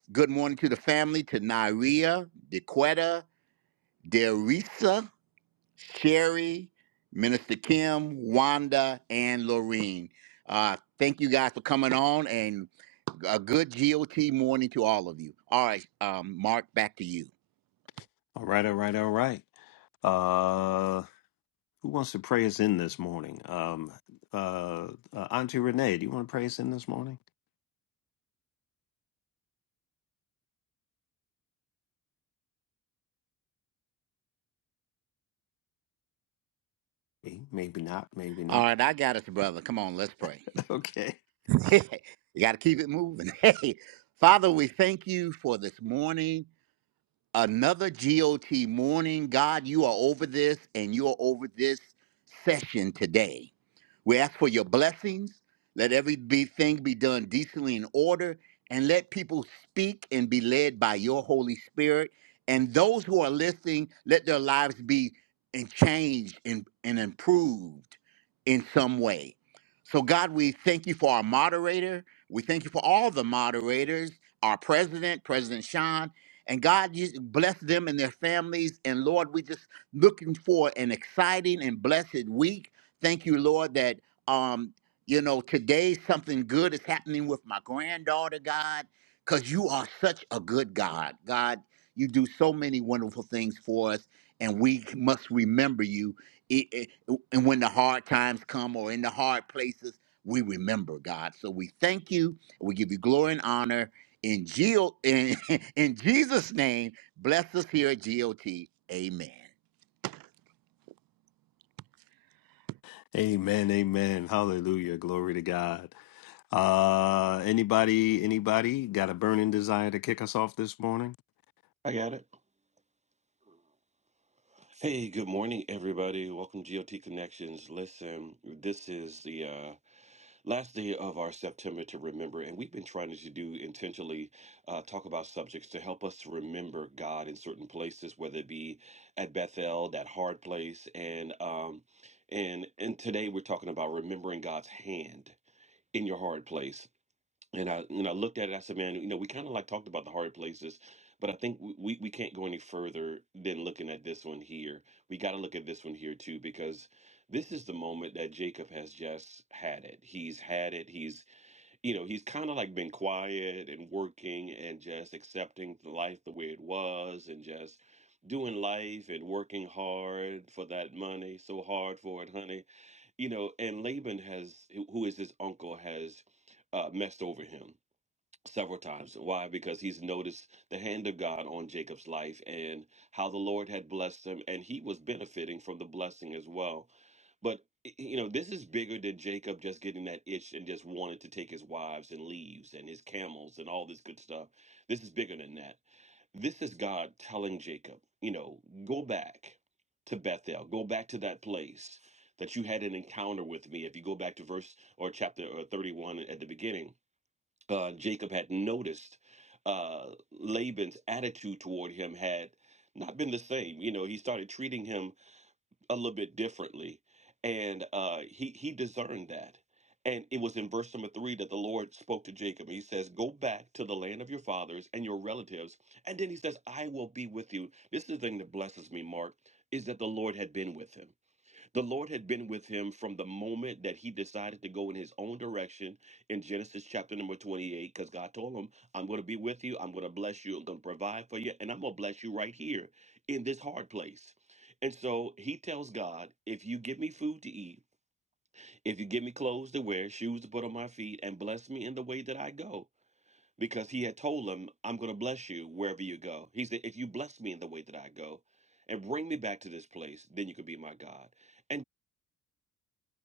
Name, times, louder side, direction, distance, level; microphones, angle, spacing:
voice 1, 0.1-3.2 4.0-5.1 5.8-6.7 7.1-10.1 10.5-12.7 13.1-17.3 38.5-40.4 41.5-46.4 47.3-51.8 52.3-53.5 54.1-55.3 55.8-58.4 58.7-62.1 62.5-65.1 65.5-67.8 68.5-69.3 69.9-72.0 72.3-74.1 74.4-76.1 76.5-79.6 79.9-82.6 83.0-84.0 84.3-84.7 85.1-88.8 89.3-91.6 92.0-94.0 94.4-96.1 96.5-99.9 100.2-103.9 104.2-109.3 110.0-110.2, right 18 dB, 90° right, 1.6 m, -27 dB
voice 2, 18.4-19.4 20.0-21.1 21.8-24.0 24.3-27.2 37.2-38.6 40.7-41.1 112.8-115.9 116.2-121.1, left 16 dB, 80° left, 1.0 m, -29 dB
voice 3, 121.8-122.2 123.5-123.6 124.5-146.9 147.5-177.7 178.4-199.6 200.1-206.9 207.7-215.5 215.9-219.5 220.0-231.1 231.5-247.8 248.5-252.9 253.3-258.4 258.9-261.8, right 3 dB, 20° right, 4.3 m, -38 dB
cardioid pair, 80°, 34 cm